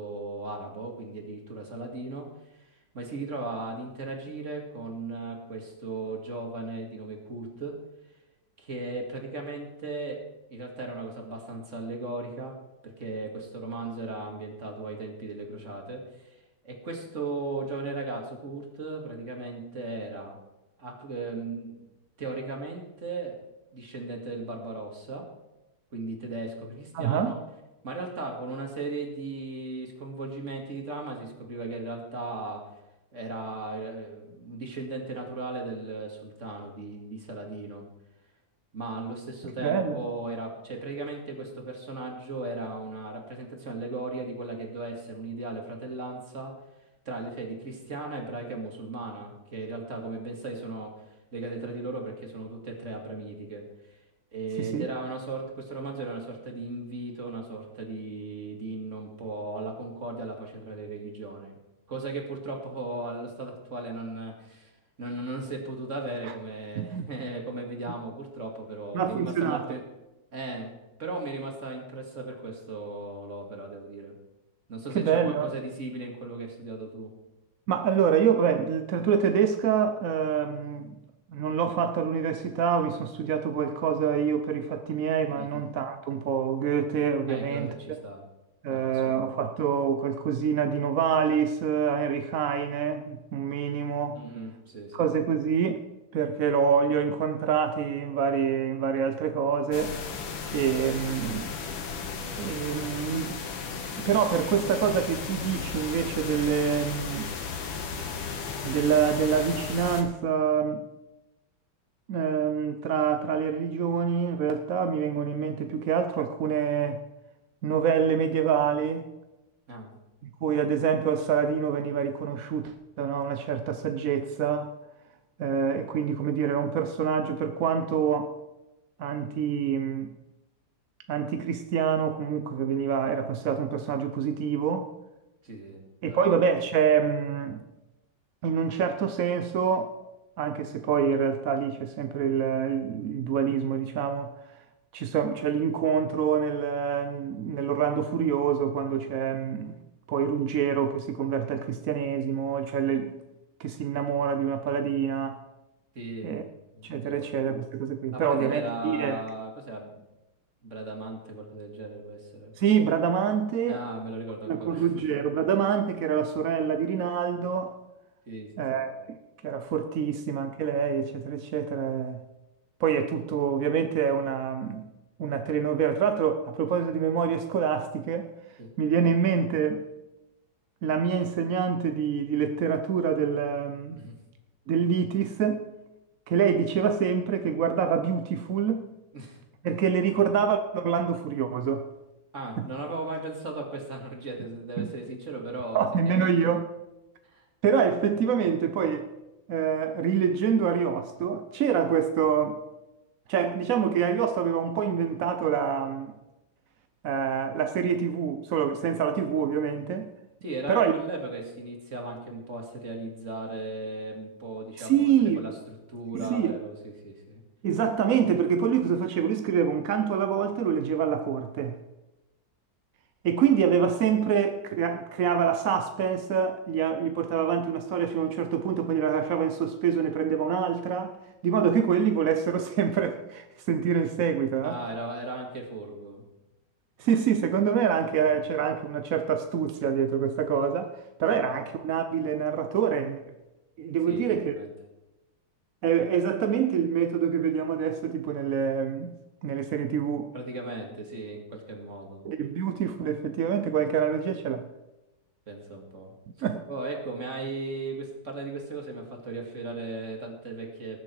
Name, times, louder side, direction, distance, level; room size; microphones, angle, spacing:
voice 1, 0.0-2.3 2.6-7.8 8.6-10.2 10.5-20.4 20.8-21.8 22.2-23.4 23.7-25.3 25.9-27.4 27.8-32.7 33.1-37.9 38.7-46.6 47.1-51.0 51.3-53.7 54.3-61.6 61.9-64.7 65.0-69.8 70.3-70.7 71.0-74.1 74.7-77.1 85.4-85.6 87.3-88.2 88.7-89.3 94.2-95.0 119.7-119.9 135.4-136.3 155.9-156.4 156.7-157.3 158.1-159.9 160.6-162.5 163.7-164.9 168.3-168.9 170.0-170.1 178.6-178.7 183.9-184.1 189.1-189.4 190.1-190.2 192.3-195.8 196.1-196.5 197.3-197.4 210.4-217.4 234.6-236.2 237.4-237.6 238.2-238.5 241.5-241.6 244.1-244.7 250.3-252.3 255.5-256.1 256.7-261.0, right 3 dB, 40° right, 2.4 m, -37 dB
voice 2, 26.9-27.3 39.6-40.0 54.6-54.9 66.8-67.1 68.9-69.6 74.9-75.5 77.7-81.0 81.3-87.7 88.6-94.2 94.9-95.8 96.1-100.0 100.5-101.5 102.4-103.4 104.0-107.3 108.0-108.1 108.6-110.8 112.1-117.0 117.6-119.1 120.4-124.7 125.4-128.3 129.0-130.1 131.1-134.9 136.0-137.6 138.4-139.9 140.4-144.3 144.9-149.8 150.1-153.1 153.6-155.4 156.2-156.4 156.8-159.2 162.6-163.8 164.5-167.7 168.6-169.2 169.4-172.2 172.8-174.9 175.2-178.3 178.8-179.8 180.8-184.0 184.7-185.6 186.3-188.9 189.6-191.9 192.6-192.7 194.8-194.9 195.7-196.7 197.6-199.1 199.5-202.6 203.3-206.1 207.0-210.1 210.7-210.9 214.8-215.4 216.1-216.6 217.6-221.8 223.2-231.1 231.4-234.8 237.0-240.9 241.2-243.2 243.8-244.5 245.8-250.3 252.2-254.7 256.4-256.6, right 8 dB, 65° right, 0.9 m, -26 dB
sound 1, 99.7-110.0, left 5 dB, 80° left, 2.0 m, -35 dB
19.5 x 7.6 x 4.6 m
omnidirectional pair, 2.1 m